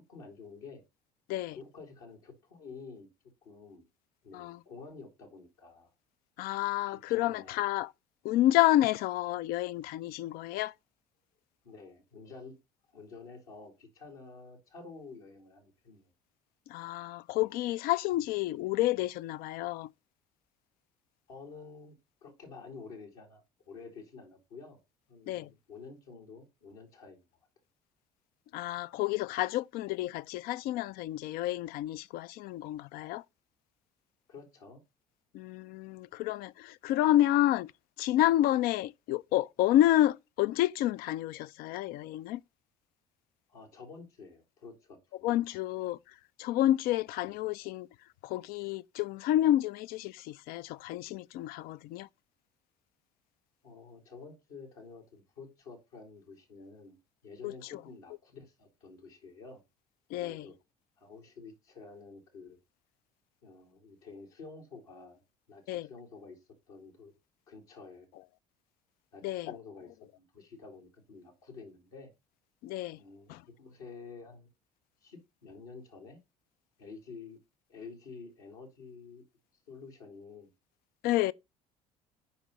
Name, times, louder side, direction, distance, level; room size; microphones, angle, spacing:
voice 1, 0.1-0.8 1.5-3.1 3.4-3.9 4.2-5.9 6.9-7.7 11.6-12.6 12.9-16.1 21.3-24.8 25.1-27.2 34.3-34.8 43.5-45.0 47.2-47.3 53.6-57.0 57.2-59.6 60.1-60.5 61.0-62.6 63.4-65.2 65.5-66.4 66.7-67.1 67.5-68.1 69.1-69.9 70.1-72.1 73.0-74.5 75.0-76.2 76.8-77.4 77.7-79.2 79.7-80.5, left 4 dB, 70° left, 2.6 m, -49 dB
voice 2, 6.4-7.9 8.2-10.7 16.7-19.9 25.3-25.5 28.5-33.2 35.3-37.7 38.0-42.4 45.2-47.9 48.2-52.1 57.4-57.5 60.1-60.5 65.7-65.9 69.2-69.6 72.6-73.0 73.3-73.4 81.0-81.3, left 14 dB, 50° left, 0.4 m, -29 dB
7.0 x 5.2 x 5.4 m
figure-of-eight pair, 55°, 20 cm